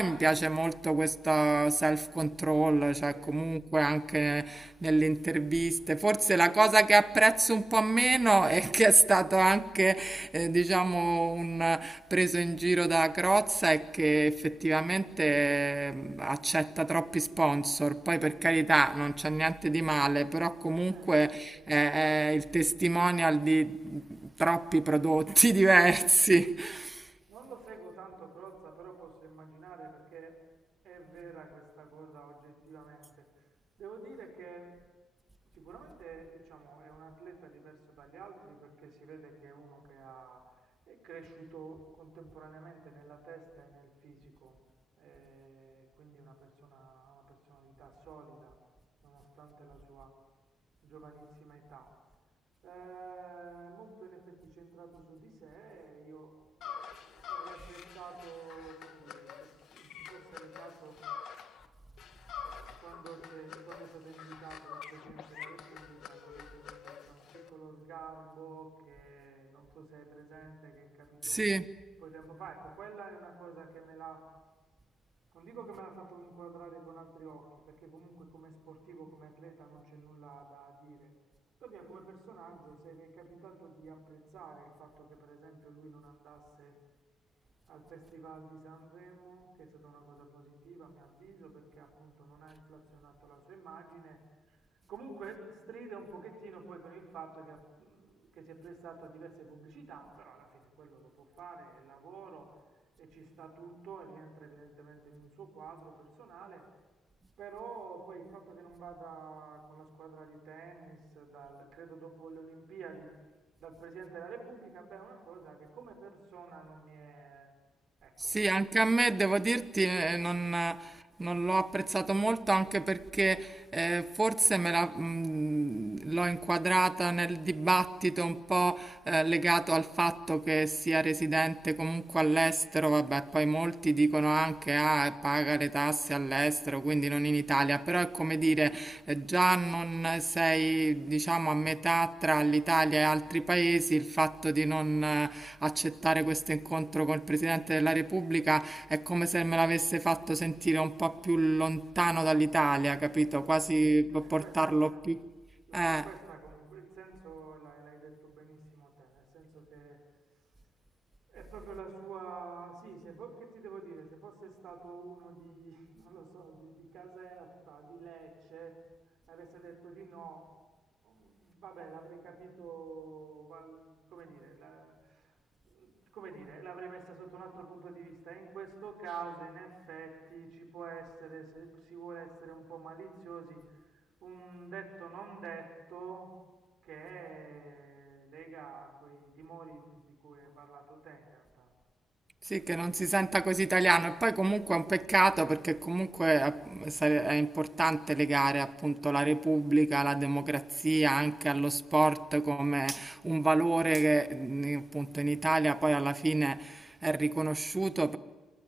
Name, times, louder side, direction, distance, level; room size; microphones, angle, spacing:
voice 1, 0.0-27.1 71.2-71.6 118.2-155.2 155.7-156.0 192.4-208.2, right 2 dB, 20° right, 1.3 m, -28 dB
voice 2, 27.3-30.4 30.8-33.5 33.8-34.7 35.5-44.6 45.0-48.6 49.0-50.1 50.8-51.9 52.6-61.0 62.4-71.4 72.0-74.2 75.3-81.1 81.6-86.8 87.7-94.2 94.5-94.6 94.9-102.5 103.0-106.7 107.4-113.1 113.6-117.5 118.0-118.4 153.2-153.8 154.1-155.0 155.7-160.0 161.3-168.8 169.3-170.5 171.0-175.3 175.7-186.3 186.8-191.7, right 5 dB, 75° right, 6.3 m, -49 dB
sound 1, 56.6-61.7 62.0-67.5, left 7 dB, 75° left, 1.8 m, -47 dB
27.0 x 21.0 x 9.0 m
cardioid pair, 90°, 0 cm